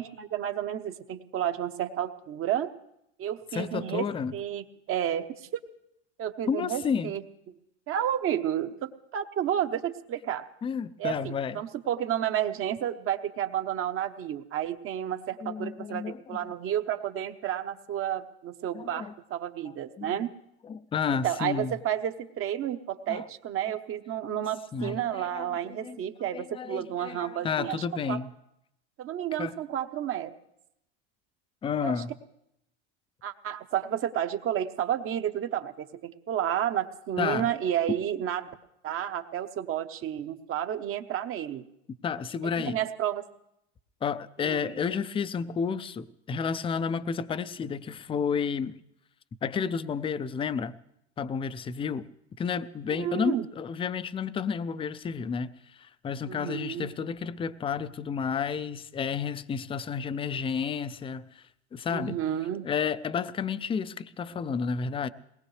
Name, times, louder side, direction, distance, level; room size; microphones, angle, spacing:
voice 1, 0.0-2.7 3.2-5.6 6.2-7.2 7.9-10.5 11.0-20.3 21.2-27.8 28.1-28.2 29.0-30.3 31.8-32.0 33.2-38.5 38.8-41.6 42.6-43.2 44.4-44.7 52.9-53.5 56.3-56.9 61.9-62.7, right 10 dB, 40° right, 1.0 m, -31 dB
voice 2, 3.5-4.4 6.5-7.1 10.6-11.6 15.4-16.4 18.7-19.1 20.0-20.2 20.6-21.7 23.1-23.2 24.7-26.0 26.3-28.3 29.4-29.5 31.6-32.1 37.2-37.5 42.0-42.8 44.0-48.8 49.4-50.8 51.2-52.1 52.4-61.4 61.7-62.2 62.6-65.1, left 6 dB, 15° left, 0.5 m, -31 dB
22.0 x 19.5 x 3.3 m
supercardioid pair, 110°, 34 cm